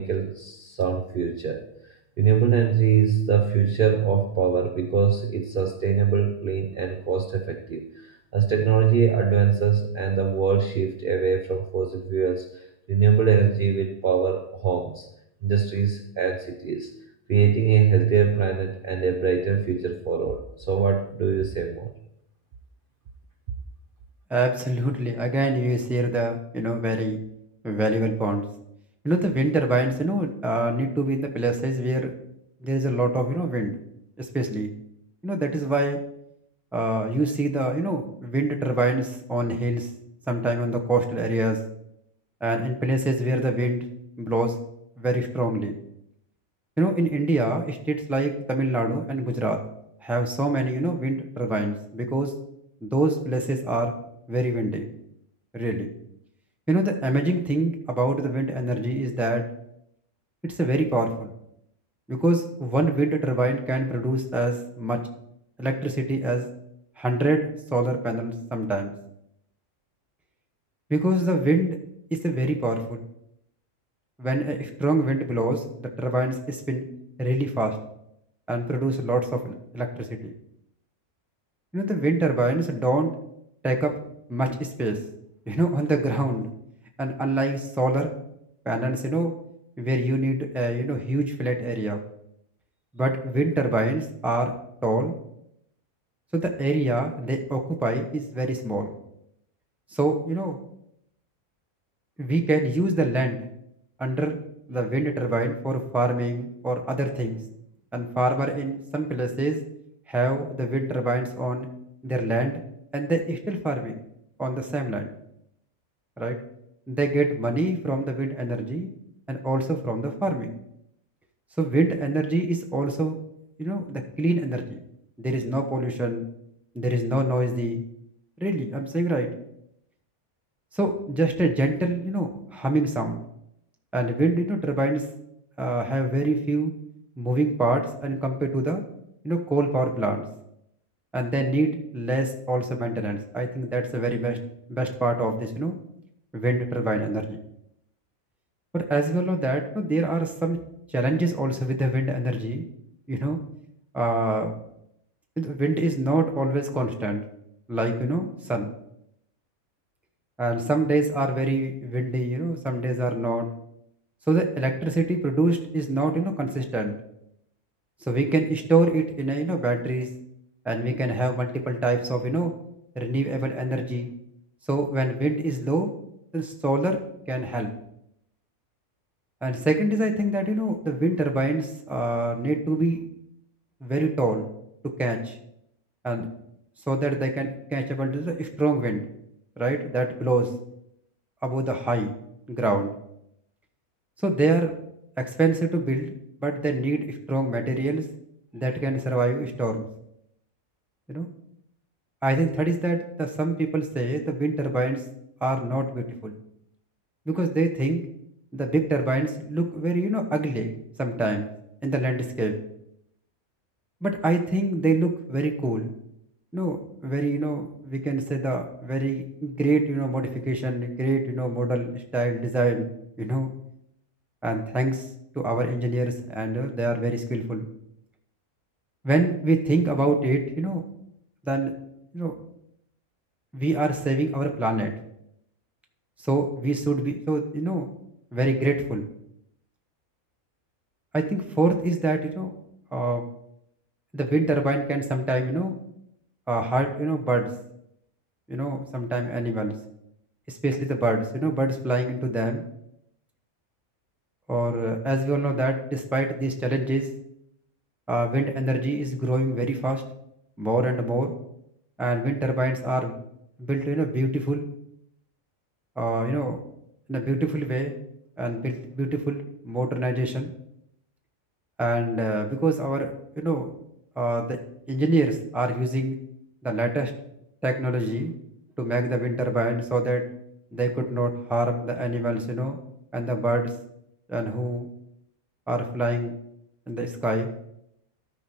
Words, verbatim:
sound future. Renewable energy is the future of power because it's sustainable, clean, and cost effective. As technology advances and the world shifts away from fossil fuels, renewable energy will power homes, industries, and cities, creating a healthier planet and a brighter future for all. So, what do you say more? Absolutely. Again, you share the you know very valuable points. You know the wind turbines. You know uh, need to be in the places where there is a lot of you know wind, especially. You know that is why uh, you see the you know wind turbines on hills, sometime on the coastal areas, and in places where the wind blows very strongly. You know in India, states like Tamil Nadu and Gujarat have so many you know wind turbines because those places are very windy, really. You know, the amazing thing about the wind energy is that it's a very powerful because one wind turbine can produce as much electricity as one hundred solar panels sometimes. Because the wind is a very powerful. When a strong wind blows, the turbines spin really fast and produce lots of electricity. You know, the wind turbines don't take up much space, you know, on the ground. And unlike solar panels, you know, where you need a, you know, huge flat area. But wind turbines are tall, so the area they occupy is very small. So, you know, we can use the land under the wind turbine for farming or other things. And farmer in some places have the wind turbines on their land and they still farming on the same land, right? They get money from the wind energy and also from the farming. So wind energy is also, you know, the clean energy. There is no pollution, there is no noisy. Really, I'm saying right. So just a gentle, you know, humming sound. And wind, you know, turbines uh, have very few moving parts and compared to the, you know, coal power plants. And they need less also maintenance. I think that's the very best best part of this, you know, wind turbine energy. But as well as that, you know, there are some challenges also with the wind energy. You know, uh, the wind is not always constant, like you know, sun. And some days are very windy. You know, some days are not. So the electricity produced is not you know consistent. So we can store it in a, you know batteries, and we can have multiple types of you know renewable energy. So when wind is low, the solar can help. And second is I think that you know the wind turbines uh, need to be very tall to catch, and so that they can catch up under the strong wind, right? That blows above the high ground. So they are expensive to build, but they need strong materials that can survive storms. You know, I think that is that the, some people say the wind turbines are not beautiful because they think the big turbines look very you know ugly sometimes in the landscape. But I think they look very cool. No, very you know we can say the very great you know modification, great you know model style design. You know, and thanks to our engineers and uh, they are very skillful. When we think about it, you know, then you know we are saving our planet, so we should be so you know very grateful. I think fourth is that you know uh, the wind turbine can sometime you know uh, hurt you know birds, you know sometime animals, especially the birds, you know birds flying into them. Or uh, as we all know that despite these challenges, uh, wind energy is growing very fast, more and more, and wind turbines are built in a beautiful, uh, you know, in a beautiful way and built beautiful modernization. And uh, because our, you know, uh, the engineers are using the latest technology to make the wind turbine so that they could not harm the animals, you know, and the birds and who are flying in the sky.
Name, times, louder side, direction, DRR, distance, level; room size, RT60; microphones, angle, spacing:
voice 1, 0.0-1.6 2.2-15.1 15.4-16.9 17.3-21.9, right 8 dB, 50° right, 5 dB, 0.7 m, -22 dB
voice 2, 24.3-27.2 27.6-28.4 29.0-32.1 32.6-33.7 34.2-34.7 35.2-36.0 36.7-39.9 40.3-41.6 42.4-43.9 44.2-44.5 45.0-45.7 46.8-49.6 50.0-52.3 52.8-53.9 54.3-54.8 55.5-55.9 56.7-59.4 60.4-61.3 62.1-65.0 65.6-66.5 67.0-67.5 67.7-68.9 70.9-71.8 72.2-73.0 74.2-76.8 77.2-77.8 78.5-80.3 81.7-83.1 83.6-83.9 84.3-85.0 85.5-86.5 87.0-88.1 88.6-89.3 89.8-92.0 92.9-94.5 94.8-95.1 96.3-98.9 99.9-100.6 102.2-103.4 104.0-104.4 104.7-107.4 107.9-109.6 110.1-111.7 112.0-112.6 112.9-114.0 114.4-115.1 116.2-116.4 116.9-118.9 119.3-120.5 121.6-123.1 123.6-124.8 125.2-126.2 126.7-127.8 128.4-129.3 130.7-133.2 133.9-135.0 135.6-136.7 137.2-138.8 139.2-140.2 141.1-144.4 144.7-145.7 146.3-147.3 148.7-150.6 150.9-152.6 153.1-153.4 153.9-154.6 155.4-157.2 157.7-158.7 160.4-163.5 164.3-166.9 168.1-170.1 170.6-172.5 172.9-174.1 174.7-175.9 176.3-177.0 177.3-177.7 179.4-183.1 183.8-184.4 185.0-185.4 186.0-186.3 186.9-189.0 189.6-190.5 191.4-192.1 192.5-192.9 194.2-194.7 195.2-196.1 196.4-198.0 198.5-199.8 201.1-201.3 202.2-205.0 205.4-206.3 207.3-208.0 208.5-210.7 211.0-211.5 211.8-212.5 214.0-215.9 216.5-216.8 217.0-222.9 223.2-223.5 224.4-225.1 225.3-227.7 229.0-230.8 231.4-231.7 232.1-232.3 233.5-234.9 236.2-237.9 238.3-239.0 241.1-242.5 242.9-243.2 244.1-245.7 246.5-247.5 248.5-249.7 250.5-252.6 254.5-257.1 258.1-260.0 260.6-261.3 262.0-263.2 263.6-264.6 266.0-266.6 267.1-267.9 268.4-270.5 271.8-273.1 273.4-273.7 274.2-274.6 274.9-276.2 276.6-277.1 277.6-278.3 278.8-280.2 280.7-282.8 283.1-283.7 284.3-284.9 285.7-286.3 286.9-287.5, right 2 dB, ahead, 3 dB, 0.8 m, -25 dB
13.0 x 5.1 x 4.3 m, 0.74 s
omnidirectional pair, 1.5 m